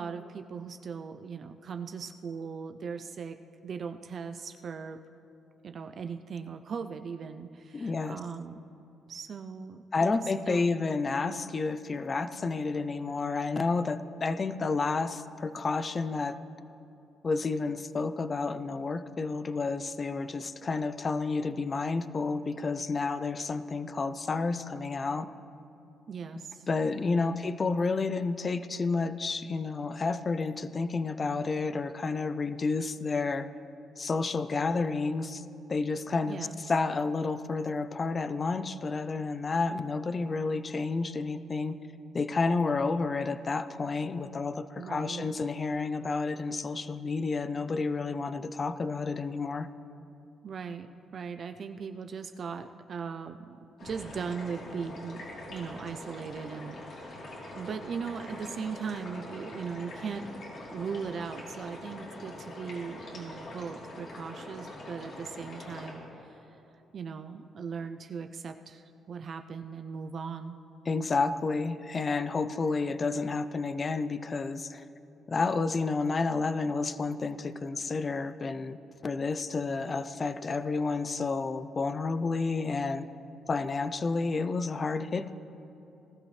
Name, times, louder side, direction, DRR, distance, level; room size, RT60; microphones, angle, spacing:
voice 1, 0.0-5.0 5.6-8.6 9.1-10.7 26.1-26.7 27.2-27.4 36.3-36.6 44.8-45.3 50.4-60.4 60.7-66.6 66.9-70.6, right 6 dB, 55° right, 7 dB, 0.4 m, -39 dB
voice 2, 7.7-8.2 9.9-16.4 17.2-25.3 26.7-33.5 34.0-35.4 35.7-36.4 36.7-41.8 42.1-49.7 70.9-74.8 75.3-78.8 79.0-83.1 83.5-85.3, left 4 dB, 35° left, 13 dB, 0.5 m, -30 dB
sound 1, 53.8-65.9, left 1 dB, 60° left, 3.4 m, -44 dB
19.5 x 13.0 x 3.2 m, 2.9 s
cardioid pair, 90°, 0 cm